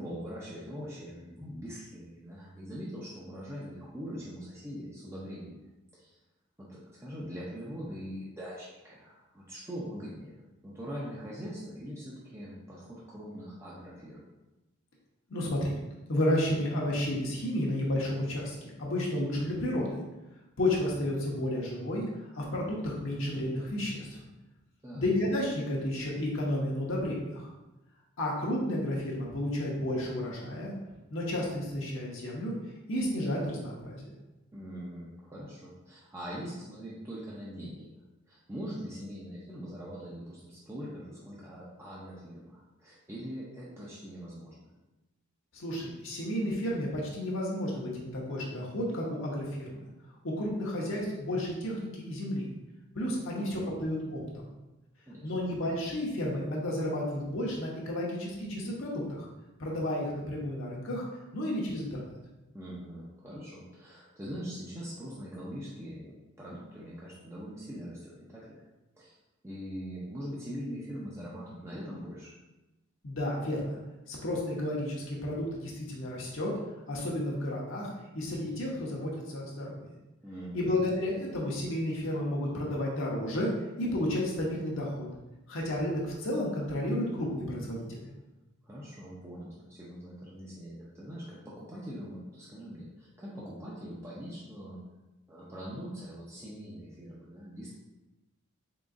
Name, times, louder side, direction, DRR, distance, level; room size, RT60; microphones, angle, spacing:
voice 1, 0.0-5.6 6.0-6.1 6.6-14.2 24.8-25.0 34.5-37.9 38.3-44.7 53.3-53.9 55.1-55.2 62.5-68.6 69.0-69.1 69.4-72.3 80.2-80.8 88.6-94.8 95.3-97.7, equal, 10° right, -7 dB, 0.4 m, -42 dB
voice 2, 15.3-15.7 16.1-20.0 20.6-24.2 24.9-27.5 28.2-30.7 31.1-32.5 32.9-34.1 45.5-49.9 50.2-52.5 52.9-54.5 55.2-59.3 59.6-61.0 61.3-62.1 73.0-73.8 74.1-76.5 76.9-79.9 80.5-83.5 83.8-85.1 85.5-88.1, left 1 dB, 65° left, -3 dB, 0.8 m, -32 dB
3.7 x 3.6 x 2.5 m, 1.0 s
head